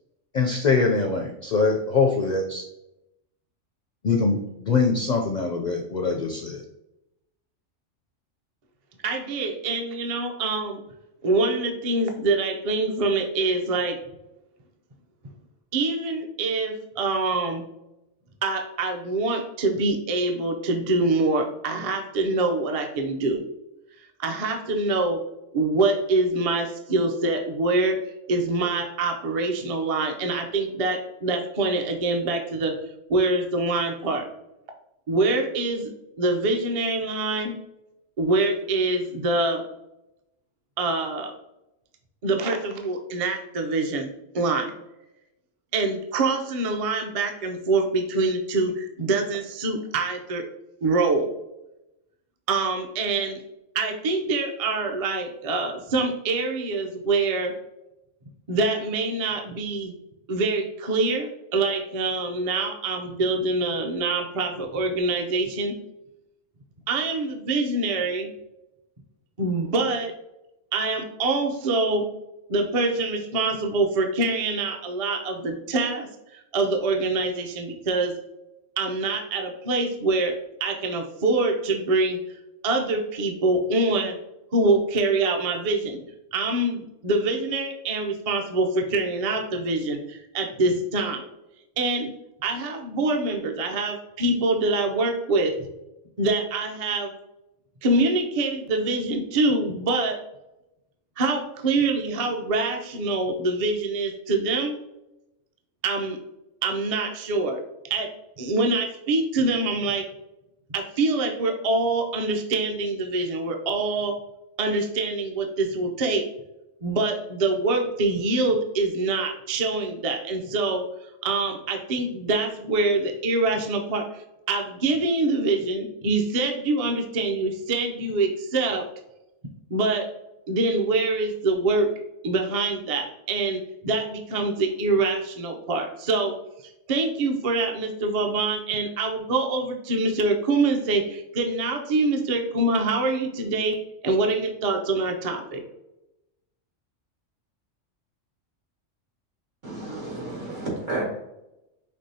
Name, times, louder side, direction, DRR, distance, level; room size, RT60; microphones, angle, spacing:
voice 1, 0.3-2.6 4.0-6.6, left 4 dB, 60° left, 1 dB, 0.4 m, -23 dB
voice 2, 9.0-10.8 11.2-14.0 15.7-17.7 18.4-23.4 24.2-25.3 25.5-32.8 33.1-34.3 35.1-35.9 36.2-37.5 38.2-39.6 40.8-41.3 42.2-44.1 44.3-44.7 45.7-50.4 50.8-51.3 52.5-53.4 53.7-57.5 58.5-60.0 60.3-65.8 66.9-68.3 69.4-70.1 70.7-72.1 72.5-78.1 78.8-82.2 82.6-84.2 84.5-86.0 86.3-91.2 91.8-92.1 92.4-95.7 96.2-97.1 97.8-100.2 101.2-104.7 105.8-106.2 106.6-107.6 107.9-110.1 110.7-114.2 114.6-116.3 116.8-120.9 121.2-128.9 129.7-130.1 130.5-131.9 132.2-136.3 136.9-145.6, right 2 dB, 45° right, 3 dB, 0.5 m, -25 dB
voice 3, 149.6-151.0, right 2 dB, 75° right, -3 dB, 2.2 m, -31 dB
5.4 x 3.2 x 2.7 m, 0.91 s
omnidirectional pair, 1.3 m